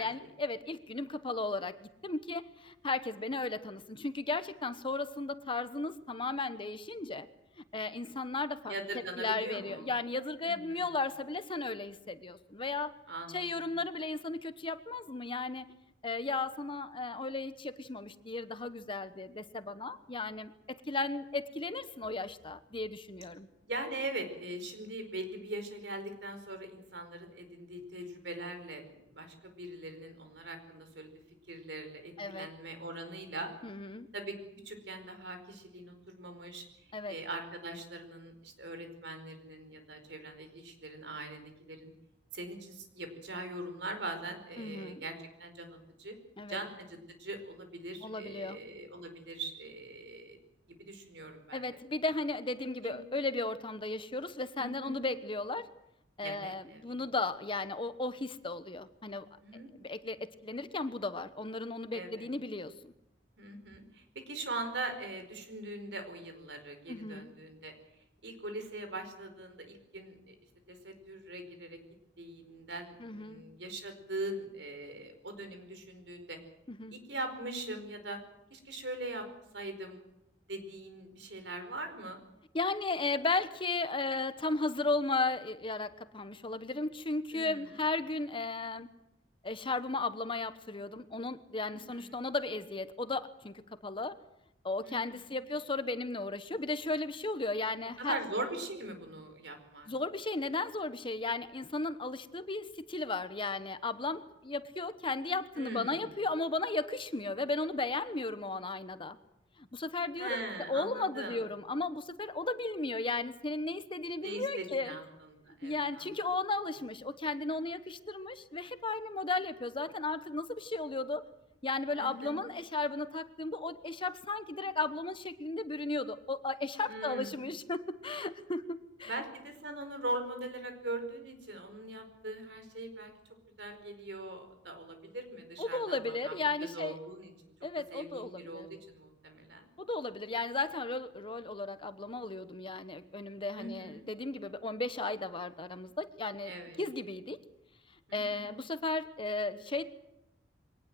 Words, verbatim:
Yani evet, ilk günüm kapalı olarak gittim ki herkes beni öyle tanısın. Çünkü gerçekten sonrasında tarzınız tamamen değişince e, insanlar da farklı tepkiler veriyor. Mu? Yani yadırgayamıyorlarsa bile sen öyle hissediyorsun. Veya Anladım. şey yorumları bile insanı kötü yapmaz mı? Yani e, ya sana e, öyle hiç yakışmamış, diğeri daha güzeldi dese bana. Yani etkilen etkilenirsin o yaşta diye düşünüyorum. Yani evet, e, şimdi belli bir yaşa geldikten sonra insanların edindiği tecrübelerle, başka birilerinin onlar hakkında söylediği fikirlerle etkilenme evet. oranıyla, hı hı. tabii küçükken daha kişiliğin oturmamış, evet. e, arkadaşlarının, işte öğretmenlerinin ya da çevrendeki kişilerin, ailedekilerin senin için yapacağı yorumlar bazen e, gerçekten can alıcı, evet. can acıtıcı olabilir, Olabiliyor. e, olabilir. E, gibi düşünüyorum ben. Evet, bir de hani dediğim gibi öyle bir ortamda yaşıyoruz ve senden onu bekliyorlar. Ee, evet, evet. Bunu da yani o, o his de oluyor. Hani Hı. etkilenirken bu da var. Onların onu beklediğini evet. biliyorsun. Hı hı. Peki şu anda e, düşündüğünde o yılları, geri Hı hı. döndüğünde, ilk o liseye başladığında, ilk gün işte tesettüre girerek gittiğinden Hı hı. yaşadığın e, o dönemi düşündüğünde, Hı hı. iyi ki yapmışım ya da keşke şöyle yapsaydım dediğin bir şeyler var mı? Yani e, belki e, tam hazır olmayarak kapanmış olabilirim. Çünkü hmm. her gün e, e, şarbımı ablama yaptırıyordum. Onun yani sonuçta ona da bir eziyet. O da çünkü kapalı. O kendisi yapıyor, sonra benimle uğraşıyor. Bir de şöyle bir şey oluyor yani. Ne kadar her... zor bir şey mi bunu yapmak? Zor bir şey. Neden zor bir şey? Yani insanın alıştığı bir stil var. Yani ablam yapıyor, kendi yaptığını hmm. bana yapıyor ama bana yakışmıyor ve ben onu beğenmiyorum o an aynada. Bu sefer diyorum He, ki olmadı anladım. diyorum ama bu sefer o da bilmiyor yani senin ne istediğini bilmiyor ne ki. Evet, yani çünkü o ona alışmış, o kendine onu yakıştırmış ve hep aynı model yapıyor. Zaten artık nasıl bir şey oluyordu? Yani böyle ablamın eşarbını taktığımda o eşarp sanki direkt ablamın şeklinde bürünüyordu. O eşarp da hmm. alışmış. Belki de sen onu rol model olarak gördüğün için onun yaptığı her şey belki çok güzel geliyor da olabilir mi? Dışarıdan o da olabilir. Yani şey, için, çok evet o da olabilir. Olduğu için muhtemelen. O da olabilir. Yani zaten rol, rol olarak ablama alıyordum yani önümde hani Hı-hı. dediğim gibi on beş ay da vardı aramızda. Yani evet. ikiz gibiydik. Ee, bu sefer e, şey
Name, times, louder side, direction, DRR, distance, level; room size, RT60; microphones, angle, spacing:
voice 1, 0.0-1.8 2.0-7.3 7.6-8.7 9.2-12.9 13.3-15.7 16.0-20.5 20.9-23.5 32.2-32.5 33.6-34.1 36.9-37.1 44.6-45.0 46.4-46.6 48.0-48.6 51.5-55.7 56.2-59.3 59.8-62.7 66.9-67.3 73.0-73.4 76.7-76.9 82.5-88.9 89.4-93.5 93.8-94.2 94.6-98.2 99.9-109.2 109.6-114.9 115.6-121.2 121.6-128.6 129.0-129.1 135.6-137.0 137.6-138.7 139.8-146.5 146.8-147.4 148.1-149.8, left 3 dB, 30° left, 12 dB, 1.1 m, -35 dB
voice 2, 8.7-9.9 10.4-10.8 13.1-13.7 23.6-31.1 31.5-33.5 34.1-34.3 34.6-41.9 42.3-46.2 46.5-50.4 50.7-51.7 52.8-53.0 54.6-55.0 56.2-57.0 59.4-59.7 61.9-62.3 63.4-67.7 68.2-70.3 70.7-71.8 72.2-76.4 76.9-78.2 78.5-79.3 79.5-80.0 80.5-82.2 87.3-87.6 91.7-92.3 94.8-95.4 98.0-99.9 105.5-106.1 110.2-111.4 114.2-115.0 115.3-116.1 121.9-122.4 126.8-127.3 129.0-133.1 133.6-136.0 136.2-137.3 137.9-139.7 143.6-144.1 146.4-146.8 148.1-148.6, right 2 dB, 75° right, 7 dB, 4.9 m, -41 dB
23.5 x 18.5 x 7.8 m, 0.85 s
head